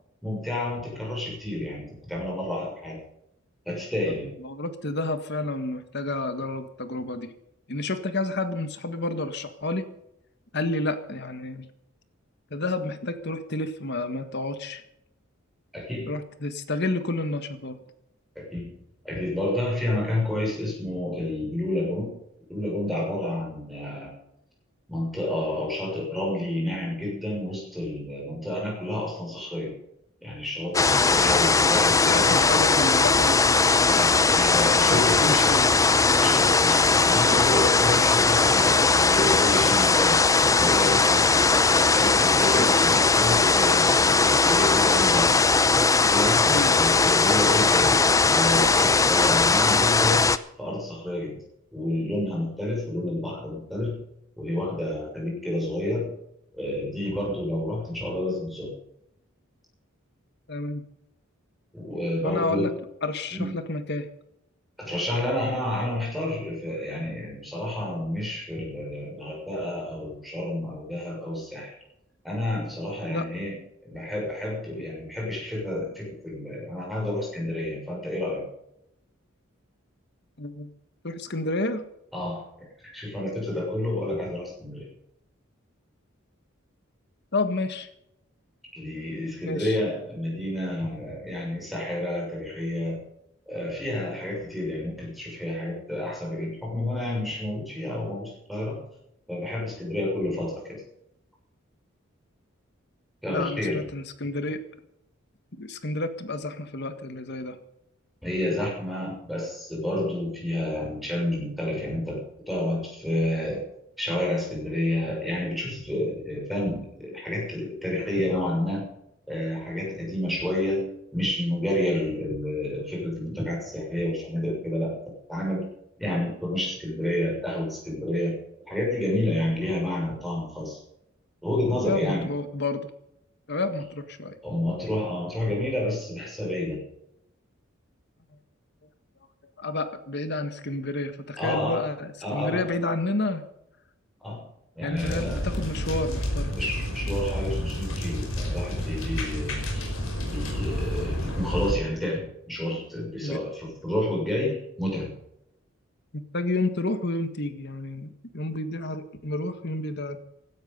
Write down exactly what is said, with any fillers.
ممتعة وما بتتكررش كتير، يعني انت بتعملها مرة في حياتك هتستاهل. لو رحت دهب فعلا محتاجة أجرب التجربة دي، إني شفت كذا حد من صحابي برضه رشحها لي، قال لي لأ يعني دهب محتاج تروح تلف، ما, ما تقعدش، تروح أكيد. تستغل كل النشاطات. أكيد. أكيد برضه فيها مكان كويس اسمه البلو لاجون. البلو لاجون ده عبارة عن منطقة أو شاطئ رملي ناعم جدا وسط المنطقة هناك كلها أصلا صخرية. يعني الشواطئ صخرية والبحر بتاعها فشغل مش شغل مش وانت فوق كمان حاطط زي بروتكشن كده اللي هو حاجات الحفاظ على النفس والجسم بيبقى كويس. وجميلة جدا ومع إن هي في أرض صخرية جدا ولونها مختلف ولون البحر مختلف، وهي واخدة خليج كده صغير. آه، دي برضو لو رحت إن شاء الله لازم تزورها. تمام. أنا أقول وبرضو لك أرشح لك مكان. اترشح لي انا انا انا محتار في يعني بصراحه مش في الغردقه او شرم او دهب او الساحل. انا بصراحه يعني لا، ايه بحب بحب يعني ما بحبش فكره فكره ال- انا عايز اروح اسكندريه، فانت ايه رايك؟ تروح اسكندرية. اه. شوف انا كتبت ده كله بقول لك عايز اروح اسكندريه. طب ماشي. دي ماشي. اسكندريه مدينه يعني ساحره تاريخيه. آه، فيها حاجات كتير، يعني ممكن تشوف فيها حاجات احسن بكتير بحكم ان انا يعني مش موجود فيها او موجود في القاهره. فبحب اسكندريه كل فتره كده. لا، يلا أنا سمعت خير. إن اسكندرية اسكندرية بتبقى زحمة في الوقت اللي زي ده. هي زحمة بس برضو فيها تشالنج مختلف، يعني انت بتقعد في شوارع اسكندرية يعني بتشوف آه، فاهم حاجات تاريخية نوعا ما. آه، حاجات قديمة شوية مش مجارية ل- ل- فكرة المنتجعات السياحية والفنادق وكده. لا انت بتتعامل يعني كورنيش اسكندرية، قهوة اسكندرية، الحاجات دي جميلة يعني ليها معنى وطعم خاص وجهة نظري شباب يعني. مطروح برضه، شباب مطروح شوية. مطروح اه مطروح جميلة بس بحسها بعيدة. أبقى بعيد عن اسكندرية، فتخيل اه اه بقى اه اسكندرية اه بعيد عننا، اه يعني يعني بتاخد مشوار محترم. مش مشوار حوالي خمسمية كيلو، فالواحد بي بي بي بيكون خلاص يعني تعب مشوار بيسا- في في الروح والجاي متعب. محتاج يوم تروح ويوم تيجي، يعني يوم بيضيع على نروح ويوم بيضيع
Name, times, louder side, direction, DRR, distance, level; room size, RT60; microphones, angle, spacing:
voice 1, 0.2-3.0 3.6-4.4 15.7-16.1 18.3-18.7 19.0-22.1 22.5-24.1 24.9-29.7 30.2-32.4 33.8-35.4 36.1-41.3 41.6-45.4 46.1-51.4 51.7-54.1 54.4-56.2 56.5-58.8 61.7-62.7 63.3-63.5 64.8-71.7 72.2-78.5 82.1-84.9 88.7-93.0 93.5-98.8 99.3-100.8 103.2-103.9 108.2-113.6 114.0-118.9 119.3-125.7 126.0-130.8 131.4-132.3 134.4-136.8 141.4-141.9 142.2-142.7 144.2-144.4 144.7-145.8 146.5-149.9 150.2-155.2, left 1 dB, ahead, -3 dB, 6.3 m, -30 dB
voice 2, 4.4-7.3 7.7-9.9 10.5-11.7 12.5-14.8 16.1-17.8 32.0-33.8 34.6-35.7 46.5-46.9 60.5-60.8 62.2-62.7 63.0-64.1 73.1-73.2 80.4-80.7 81.0-81.8 87.3-87.9 89.4-89.8 103.3-104.7 105.6-107.6 131.8-132.9 133.5-134.3 139.6-143.4 144.8-146.5 153.2-153.4 154.4-154.5 156.3-160.2, left 2 dB, 55° left, 10 dB, 1.7 m, -30 dB
sound 1, 30.7-50.4, left 4 dB, 15° left, 0.6 m, -19 dB
sound 2, 145.0-151.7, equal, 90° left, 5.6 m, -30 dB
16.5 x 13.0 x 5.6 m, 0.79 s
head